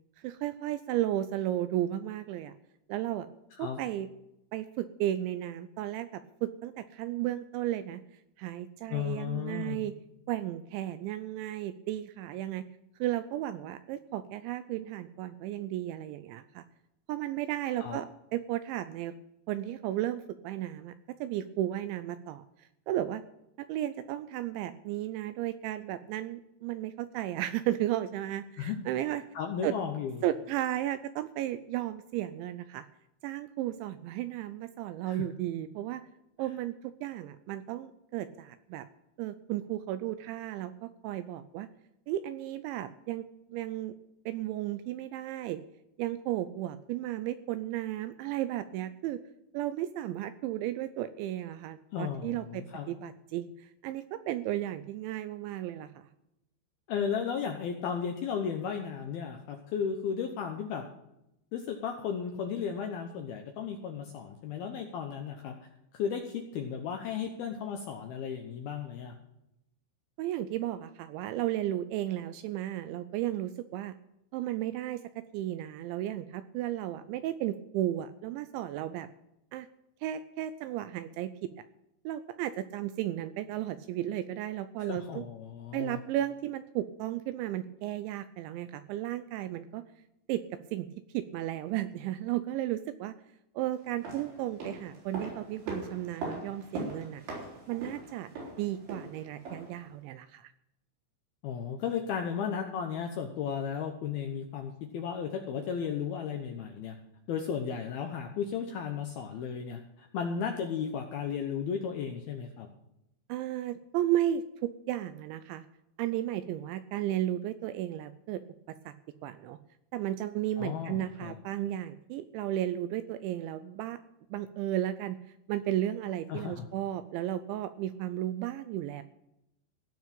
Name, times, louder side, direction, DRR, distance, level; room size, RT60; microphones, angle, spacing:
voice 1, 0.2-2.5 2.9-3.3 3.6-4.1 4.5-8.0 8.4-9.9 10.3-12.7 13.0-16.6 17.1-19.1 19.5-21.0 21.2-23.2 23.6-29.2 29.6-29.7 30.2-32.9 33.2-36.0 36.4-38.9 39.2-41.7 42.1-43.9 44.3-45.6 46.0-49.2 49.5-56.1 70.2-74.0 74.3-79.1 79.5-79.7 80.0-81.5 82.1-85.2 85.7-89.8 90.3-90.9 91.1-93.1 93.6-97.2 97.7-98.3 98.6-100.5 113.3-115.6 116.0-118.4 118.9-119.0 119.2-119.6 119.9-124.0 124.3-125.2 125.5-129.0, right 13 dB, 80° right, 12 dB, 2.7 m, -34 dB
voice 2, 8.9-9.8 17.8-18.0 28.6-28.8 29.3-30.2 35.1-35.3 51.9-52.9 56.9-60.9 61.5-65.6 65.9-69.2 84.8-86.0 101.4-107.0 107.3-112.7 120.6-121.3 126.3-126.6, left 7 dB, 75° left, 4 dB, 2.3 m, -34 dB
sound 1, 93.8-99.8 100.1-100.2, right 2 dB, 65° right, 6.6 m, -41 dB
16.5 x 6.2 x 8.8 m, 0.85 s
omnidirectional pair, 5.7 m